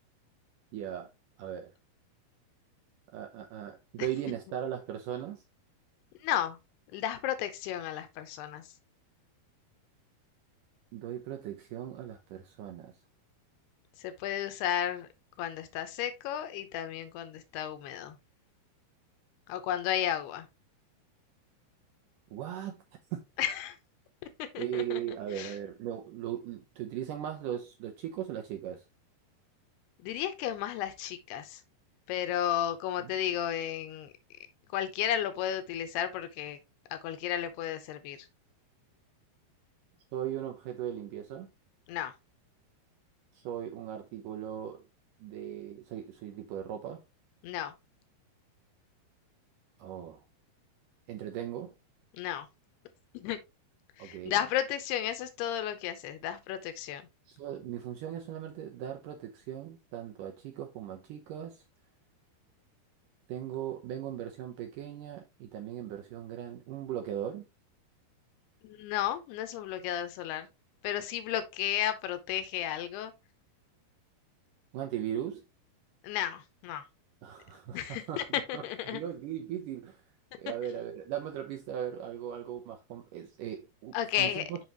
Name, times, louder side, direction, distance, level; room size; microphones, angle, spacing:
voice 1, 0.7-1.1 1.4-1.7 3.1-5.4 10.9-12.9 22.3-22.8 23.1-23.2 24.6-28.8 33.0-33.1 40.1-41.5 43.4-44.9 45.2-47.0 49.8-50.2 51.1-51.7 54.0-54.4 57.3-61.6 63.3-67.4 74.7-75.4 77.2-80.0 80.4-84.6, right 10 dB, 80° right, 2.0 m, -38 dB
voice 2, 6.2-6.6 6.9-8.7 14.0-15.1 15.4-18.2 19.5-20.5 23.4-23.8 24.4-25.6 30.0-31.6 32.1-34.1 34.7-36.6 36.9-38.3 41.9-42.1 47.4-47.7 52.1-52.5 53.1-53.4 54.0-57.0 68.6-70.5 70.8-73.1 76.0-76.8 77.7-79.0 83.9-84.5, left 11 dB, 85° left, 2.9 m, -33 dB
7.4 x 5.7 x 2.9 m
omnidirectional pair, 4.7 m